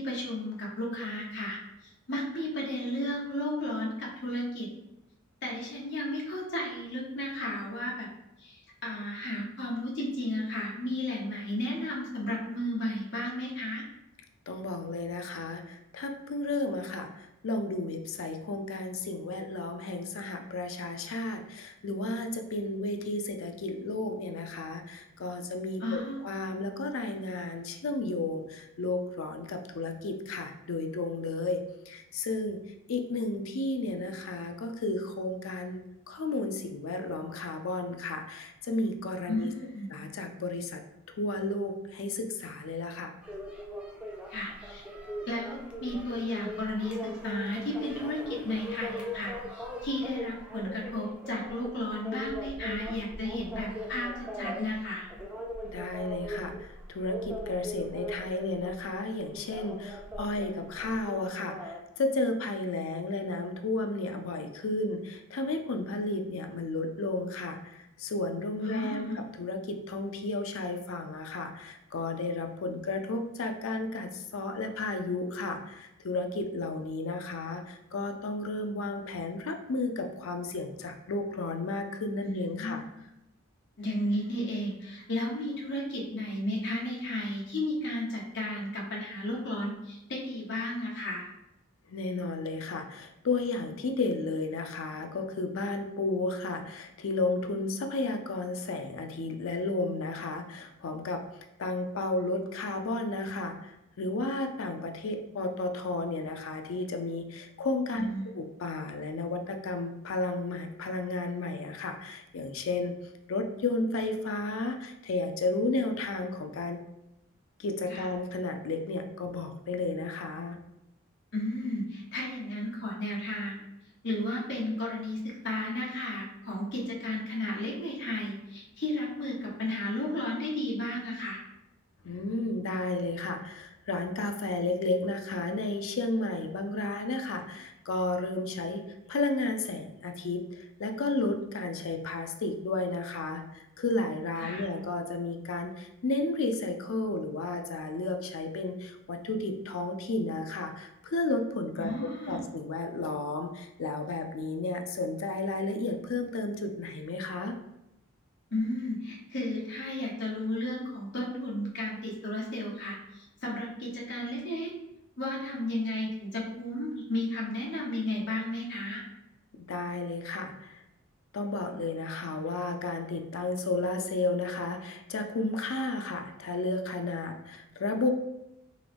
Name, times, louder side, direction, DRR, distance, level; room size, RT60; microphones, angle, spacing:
voice 1, 0.0-1.6 1.8-4.7 5.4-8.1 8.4-13.8 25.8-26.2 39.3-39.9 44.3-44.8 45.3-55.1 68.6-69.2 82.2-82.9 83.8-91.3 107.9-108.3 117.9-118.1 121.3-123.6 124.0-131.4 144.4-144.6 151.8-152.4 158.5-164.7 165.2-169.0, left 1 dB, 55° left, -3 dB, 0.9 m, -33 dB
voice 2, 14.5-32.6 32.9-35.8 36.1-39.5 39.9-40.8 41.1-43.1 55.6-82.8 91.9-101.3 101.6-113.0 113.3-116.8 117.6-120.6 132.0-157.6 169.7-170.8 171.3-178.1, left 2 dB, 75° left, 5 dB, 0.5 m, -33 dB
sound 1, 43.2-61.8, equal, 5° right, 0.3 m, -40 dB
3.7 x 2.9 x 3.4 m, 0.89 s
head